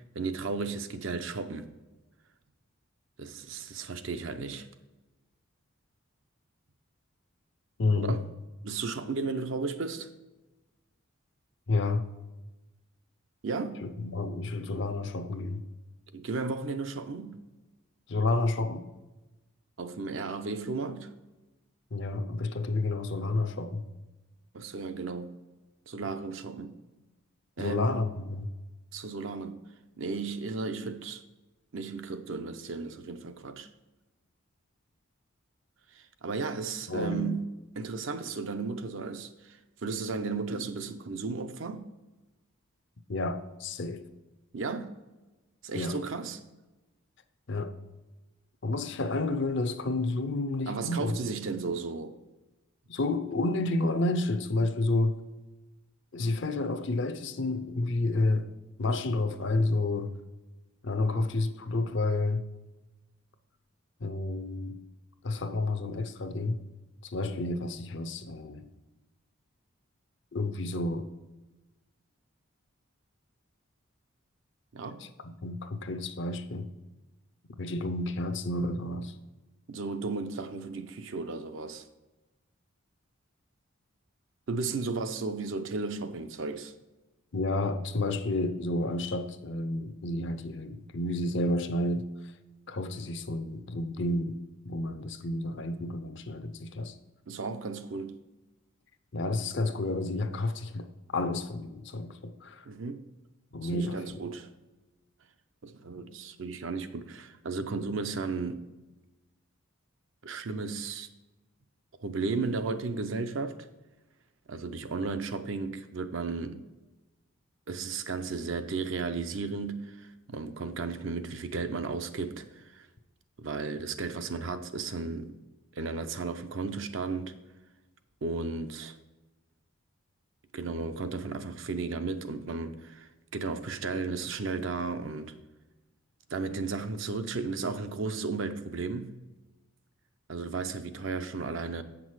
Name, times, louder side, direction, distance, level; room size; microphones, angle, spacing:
voice 1, 0.0-1.7 3.2-4.7 8.0-8.2 8.6-10.1 13.4-13.8 16.1-17.4 19.8-21.1 24.5-25.3 25.9-26.7 27.6-27.9 28.9-29.6 30.0-31.2 31.7-33.7 35.9-37.5 37.8-41.9 44.5-44.9 45.6-46.4 50.7-52.2 74.7-75.0 79.7-81.8 84.5-86.7 97.3-98.1 102.7-103.0 103.6-104.5 105.6-108.6 110.2-111.1 112.0-113.6 114.5-116.6 117.7-122.9 123.4-125.4 125.7-127.3 128.2-129.0 130.5-135.3 136.3-139.2 140.3-141.8, right 4 dB, 65° right, 0.6 m, -34 dB
voice 2, 7.8-8.1 11.7-12.1 13.8-15.6 18.1-18.8 21.9-23.9 27.6-28.5 36.9-37.4 43.1-44.1 45.7-46.0 47.5-47.8 48.6-51.2 52.9-55.2 56.1-58.5 58.8-60.1 60.8-62.4 64.0-64.8 65.2-66.6 67.0-68.6 70.3-71.1 75.0-76.7 77.6-79.2 87.3-92.0 92.7-94.4 94.6-97.0 99.1-102.7 103.5-104.3, left 2 dB, 55° left, 0.6 m, -30 dB
8.0 x 6.0 x 4.7 m
head